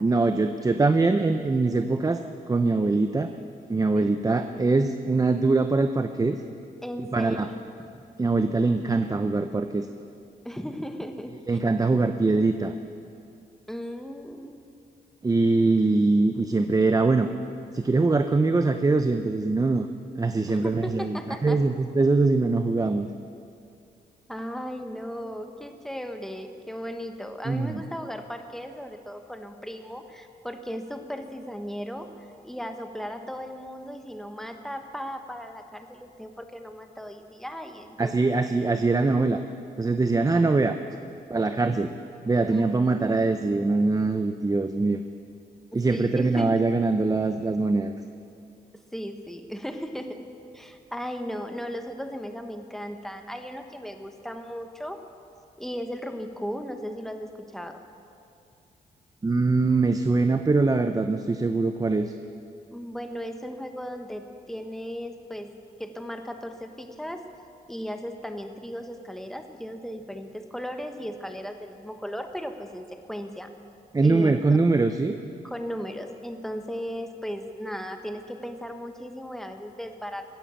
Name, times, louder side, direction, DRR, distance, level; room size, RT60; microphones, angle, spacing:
voice 1, 0.0-2.2 2.5-3.3 3.7-6.4 7.1-7.5 8.2-9.9 11.5-12.7 15.2-17.3 17.7-19.9 20.2-23.1 27.4-27.8 38.0-39.4 39.8-40.8 41.3-41.9 42.2-45.0 45.7-47.9 59.2-62.1 73.9-75.2, right 3 dB, 20° right, 8 dB, 0.6 m, -23 dB
voice 2, 6.8-8.0 10.4-11.4 13.7-14.6 20.5-21.6 24.3-32.1 32.4-38.3 42.5-42.7 45.9-46.5 48.9-55.0 55.6-57.8 62.7-65.5 65.8-67.2 67.7-73.5 74.0-74.4 75.4-80.3, equal, ahead, 6 dB, 1.2 m, -36 dB
16.5 x 9.9 x 7.1 m, 2.5 s
cardioid pair, 80°, 17 cm